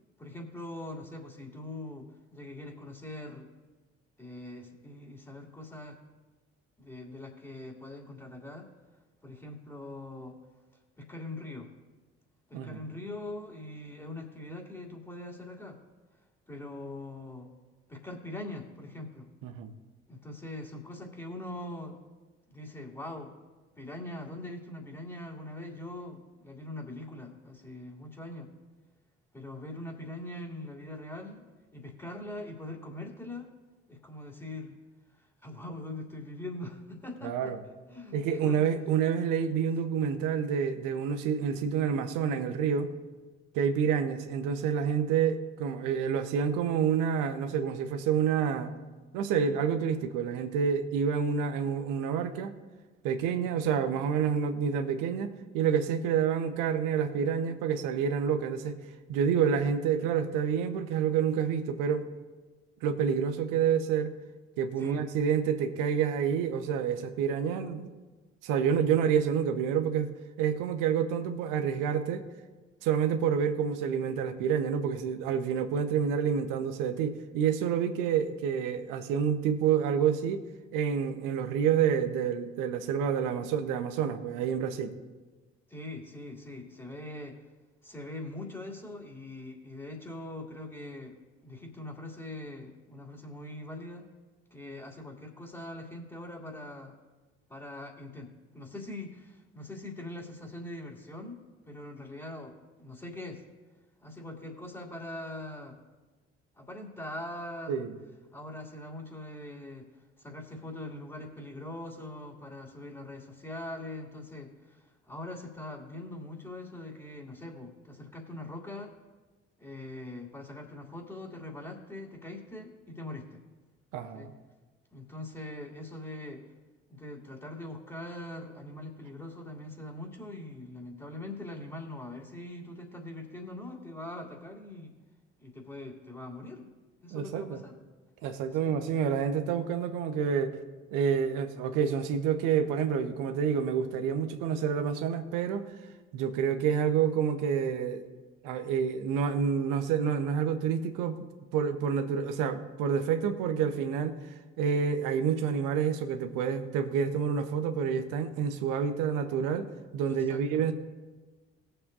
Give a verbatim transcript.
Por ejemplo, no sé, pues si tú ya que quieres conocer eh, y saber cosas de, de las que puedes encontrar acá, por ejemplo, pescar en río. Pescar uh-huh. en río y es una actividad que tú puedes hacer acá, pero pescar pirañas, por ejemplo. Uh-huh. Entonces son cosas que uno dice, wow, piraña, ¿dónde he visto una piraña alguna vez? Yo la vi en una película hace muchos años, pero ver una piraña en la vida real y pescarla y poder comértela es como decir, oh, wow, ¿dónde estoy viviendo? Claro. Es que una vez, una vez leí, vi un documental de, de unos, el sitio en el Amazonas, en el río, que hay pirañas. Entonces la gente como, eh, lo hacían como una, no sé, como si fuese una, no sé, algo turístico. La gente iba en una, en una barca pequeña, o sea, más o menos no, ni tan pequeña, y lo que hacía es que le daban carne a las pirañas para que salieran locas. Entonces yo digo, la gente, claro, está bien porque es algo que nunca has visto, pero lo peligroso que debe ser que por un accidente te caigas ahí, o sea, esas pirañas, o sea, yo no, yo no haría eso nunca, primero porque es como que algo tonto pues, arriesgarte solamente por ver cómo se alimentan las pirañas, ¿no? Porque si, al final pueden terminar alimentándose de ti. Y eso lo vi que, que hacía un tipo, algo así, en, en los ríos de, de, de la selva de la Amazo- de Amazonas, pues, ahí en Brasil. Sí, sí, sí, se ve, se ve mucho eso y, y de hecho creo que dijiste una frase, una frase muy válida, que hace cualquier cosa la gente ahora para, para intentar, no sé si, no sé si tener la sensación de diversión, pero en realidad no sé qué es, hace cualquier cosa para aparentar, sí. Ahora se da mucho de sacarse fotos en lugares peligrosos para subir las redes sociales, entonces ahora se está viendo mucho eso de que, no sé, pues, te acercaste a una roca eh, para sacarte una foto, te resbalaste, te caíste y te moriste. Ah. ¿Sí? Entonces eso de, de tratar de buscar animales peligrosos también se da mucho y lamentablemente el animal no va a ver si tú te estás divirtiendo o no, te va a atacar y, y te, puede, te va a morir. Eso es lo que va a pasar. Exacto mismo, sí, la gente está buscando como que, eh, ok, son sitios que, por ejemplo, como te digo, me gustaría mucho conocer el Amazonas, pero yo creo que es algo como que eh, no, no, sé, no, no es algo turístico por, por natura, o sea, por defecto, porque al final eh, hay muchos animales eso que te puedes, te quieres tomar una foto, pero ellos están en su hábitat natural donde ellos viven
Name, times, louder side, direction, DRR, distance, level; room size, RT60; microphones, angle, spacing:
voice 1, 0.2-3.5 4.2-6.0 6.8-8.7 9.2-10.4 11.0-11.7 12.5-15.8 16.5-17.5 17.9-19.3 20.1-22.0 22.5-23.3 23.7-28.5 29.3-31.4 31.7-33.5 33.9-34.8 35.1-37.5 37.9-38.6 64.8-65.1 85.7-87.4 87.8-91.2 91.4-94.1 94.5-97.0 97.5-103.4 104.0-105.8 106.6-107.8 108.3-109.9 110.2-118.9 119.6-123.4 124.1-124.3 124.9-126.4 126.9-134.9 135.4-136.7 137.0-137.8 138.6-138.8 160.1-160.7, left 1 dB, 10° left, -1 dB, 2.8 m, -42 dB
voice 2, 19.4-19.7 37.2-37.6 38.1-42.9 43.5-48.7 49.1-52.6 53.0-58.8 59.1-62.1 62.8-64.1 64.6-67.9 68.4-70.1 70.4-72.2 72.8-80.4 80.7-84.9 107.7-107.9 123.9-124.3 137.1-137.6 138.2-140.6 140.9-145.7 146.1-148.1 148.4-151.3 151.5-154.2 154.6-160.7, right 7 dB, 60° right, 8 dB, 1.1 m, -28 dB
20.5 x 7.9 x 2.7 m, 1.3 s
figure-of-eight pair, 50°, 36 cm